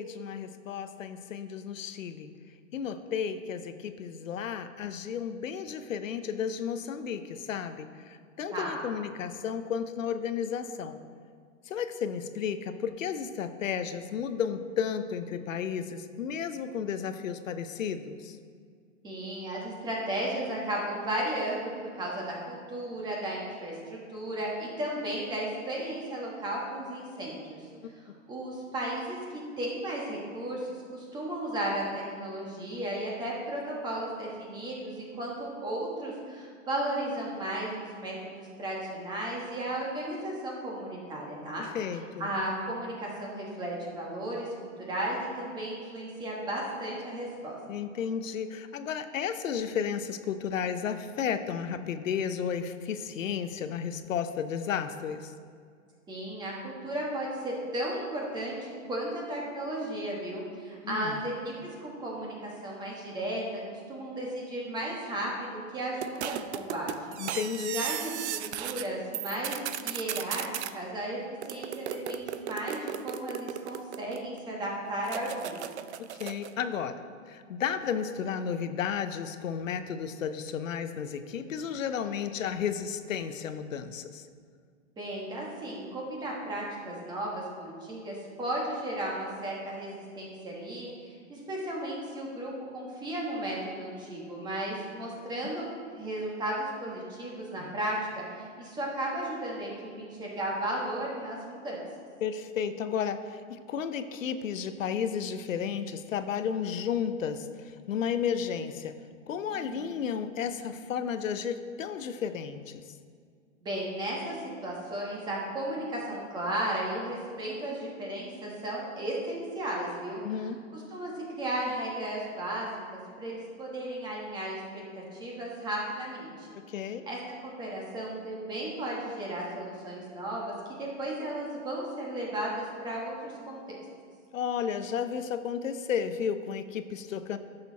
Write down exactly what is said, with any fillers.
de uma resposta a incêndios no Chile e notei que as equipes lá agiam bem diferente das de Moçambique, sabe? Tanto na Tá. comunicação quanto na organização. Será que você me explica por que as estratégias mudam tanto entre países, mesmo com desafios parecidos? Sim, as estratégias acabam variando por causa da cultura, da infraestrutura e também da experiência local com os incêndios. Os países que têm mais recursos costumam usar a tecnologia e até protocolos definidos, enquanto outros valorizam mais os métodos tradicionais e a organização comunitária, tá? Perfeito. A comunicação reflete valores culturais e também influencia bastante a resposta. Entendi. Agora, essas diferenças culturais afetam a rapidez ou a eficiência na resposta a desastres? Sim, a cultura pode ser tão importante quanto a tecnologia, viu? As Hum, equipes com comunicação mais direta costumam decidir mais rápido, o que ajuda no combate. Já entendi. em estruturas mais hierárquicas, a eficiência depende mais de como eles conseguem se adaptar à urgência. Ok. Agora, dá para misturar novidades com métodos tradicionais nas equipes ou geralmente há resistência a mudanças? Bem, assim, combinar práticas novas com antigas pode gerar uma certa resistência ali, especialmente se o grupo confia no método antigo, mas mostrando resultados positivos na prática, isso acaba ajudando a equipe a enxergar valor nas mudanças. Perfeito. Agora, e quando equipes de países diferentes trabalham juntas numa emergência, como alinham essa forma de agir tão diferentes? Bem, nessas situações, a comunicação clara e o respeito às diferenças são essenciais, viu? Uhum. Costuma-se criar regras básicas para eles poderem alinhar expectativas rapidamente. Ok. Essa cooperação também pode gerar soluções novas que depois elas vão ser levadas para outros contextos. Olha, já vi isso acontecer, viu? Com equipes trocando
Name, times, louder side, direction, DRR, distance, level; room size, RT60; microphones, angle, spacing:
voice 1, 0.0-2.3 2.7-11.0 11.7-18.4 27.8-27.9 41.6-42.3 47.7-55.3 60.8-61.2 67.2-67.8 76.0-77.0 77.3-84.3 97.6-97.7 102.2-109.0 109.3-112.8 120.2-120.6 126.5-127.0 134.3-137.4, left 7 dB, 75° left, 10 dB, 0.8 m, -33 dB
voice 2, 8.5-8.8 19.0-27.6 27.9-28.0 28.3-41.7 42.2-44.5 44.8-47.6 56.1-66.9 67.7-70.5 70.7-71.2 71.5-75.6 85.0-95.7 96.0-99.7 100.0-101.8 109.5-110.0 113.6-114.4 114.6-120.2 120.7-121.1 121.4-124.6 124.9-126.5 127.1-130.5 130.8-133.8, right 1 dB, 10° right, -3 dB, 1.6 m, -35 dB
sound 1, 66.0-68.9 69.1-70.7 71.4-74.4 75.1-76.6, right 10 dB, 60° right, 0.5 m, -36 dB
11.0 x 6.8 x 4.1 m, 2.1 s
hypercardioid pair, 155°, 39 cm